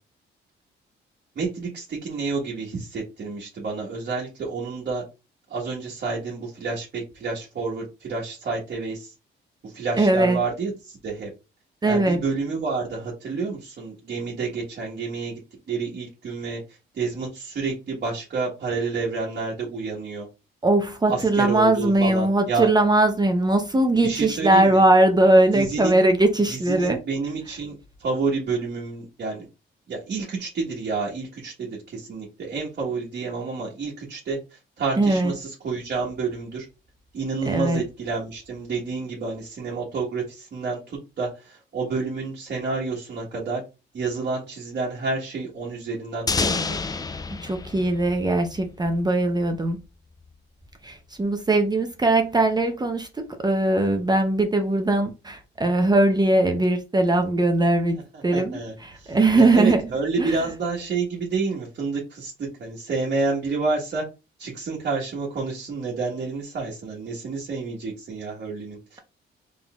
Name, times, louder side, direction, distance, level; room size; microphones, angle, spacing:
voice 1, 1.3-5.0 5.5-9.1 9.6-11.3 11.8-15.4 15.7-16.6 16.9-20.3 21.1-22.7 24.0-24.8 25.5-26.0 26.5-29.4 29.9-36.7 37.1-43.6 43.9-46.7 58.1-64.0 64.4-69.0, right 4 dB, 55° right, 1.3 m, -29 dB
voice 2, 10.0-10.4 11.8-12.2 20.6-27.0 35.0-35.3 37.5-37.8 47.4-49.8 50.8-58.0 58.2-59.8 60.2-60.4, right 2 dB, 20° right, 0.7 m, -20 dB
sound 1, 46.3-49.0, left 4 dB, 20° left, 0.4 m, -28 dB
3.9 x 3.8 x 2.3 m
cardioid pair, 90°, 20 cm